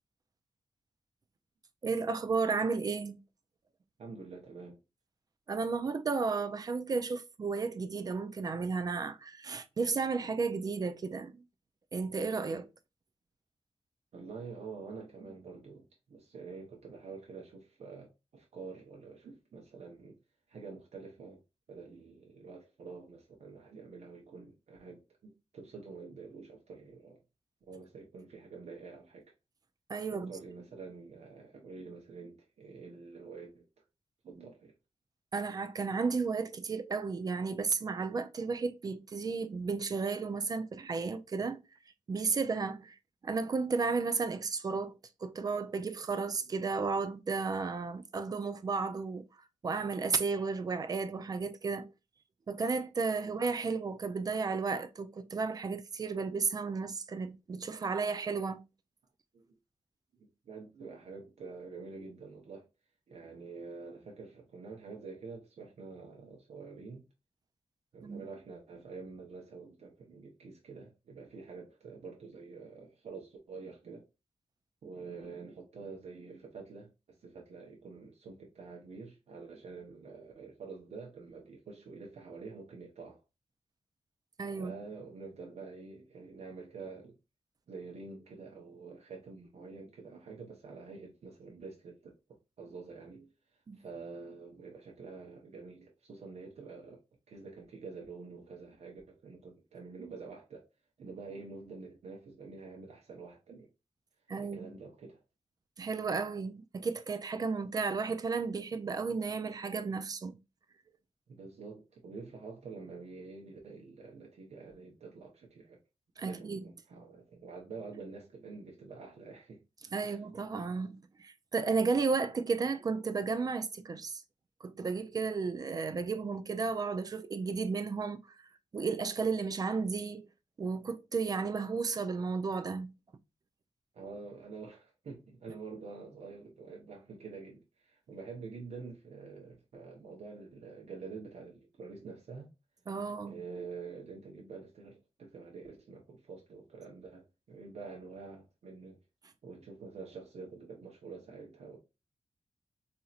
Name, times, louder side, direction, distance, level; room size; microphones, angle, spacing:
voice 1, 1.8-3.2 5.5-11.4 11.9-12.7 29.9-30.3 35.3-41.6 42.1-43.0 43.2-49.3 49.6-51.9 52.5-58.6 68.0-68.2 84.4-84.7 93.7-93.8 104.3-104.7 105.8-110.4 116.2-116.6 119.9-124.2 124.6-128.2 128.7-130.3 130.6-132.9 142.9-143.4, right 4 dB, 35° right, 0.4 m, -33 dB
voice 2, 4.0-4.8 14.1-20.2 20.5-21.4 21.7-27.2 27.7-29.3 30.1-33.6 34.2-34.7 46.4-46.5 53.2-53.3 59.3-59.5 60.4-62.7 63.1-67.1 67.9-74.0 74.8-76.9 77.2-83.2 84.6-87.2 87.7-92.2 92.6-93.3 93.7-97.0 97.3-100.7 101.0-103.7 104.4-105.2 111.3-115.8 116.2-119.6 120.0-120.2 133.9-142.5 143.2-149.0 149.4-151.8, right 4 dB, 75° right, 0.9 m, -47 dB
4.1 x 2.8 x 2.4 m
wide cardioid pair, 180°, 11 cm